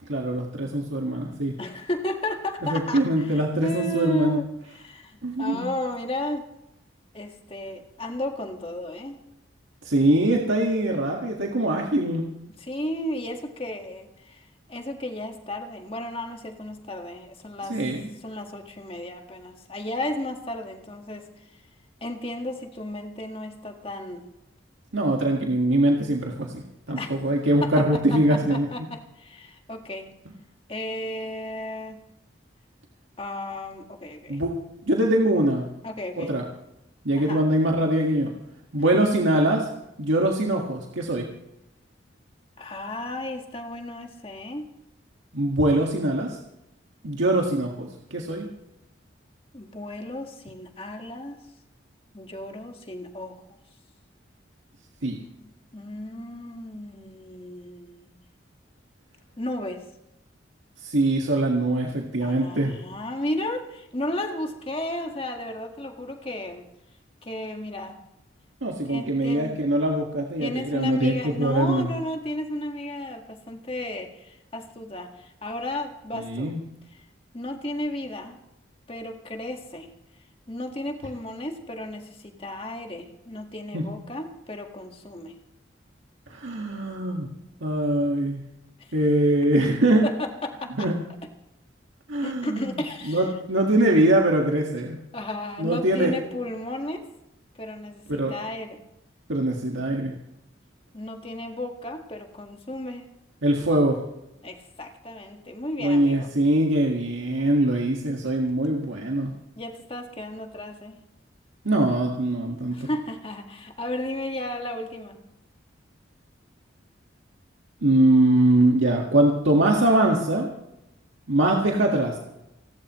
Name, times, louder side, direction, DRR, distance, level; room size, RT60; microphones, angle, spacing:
voice 1, 0.1-1.5 2.6-4.4 5.2-5.7 9.8-12.2 17.7-18.1 24.9-26.6 26.9-28.7 34.3-34.5 34.9-35.6 36.2-36.4 37.0-38.3 38.7-39.7 40.0-41.3 45.3-46.4 47.0-48.5 55.0-55.2 60.8-62.7 68.6-71.9 76.2-76.6 83.7-83.8 86.3-87.3 87.6-88.4 88.9-90.0 90.8-90.9 92.1-95.0 95.6-96.1 98.1-98.4 99.3-100.1 103.4-104.0 105.8-109.3 111.6-112.9 117.8-120.5 121.3-122.2, right 1 dB, 80° right, 0 dB, 1.9 m, -22 dB
voice 2, 1.6-6.4 7.1-9.2 12.6-17.8 18.2-21.3 22.0-24.3 26.9-27.2 27.6-30.1 30.7-32.0 33.2-34.4 35.8-36.3 37.1-37.4 42.6-44.7 49.5-51.4 52.1-53.4 55.4-58.2 59.4-59.8 62.2-66.6 67.2-68.0 68.9-69.6 70.4-76.5 76.9-77.0 77.3-78.4 78.9-79.9 80.5-85.3 88.8-88.9 90.0-90.9 92.2-93.3 95.1-97.1 97.6-98.8 100.9-103.1 104.4-106.3 109.5-111.0 112.7-115.2, left 1 dB, 30° left, 4 dB, 1.8 m, -33 dB
30.0 x 12.0 x 3.1 m, 0.88 s
head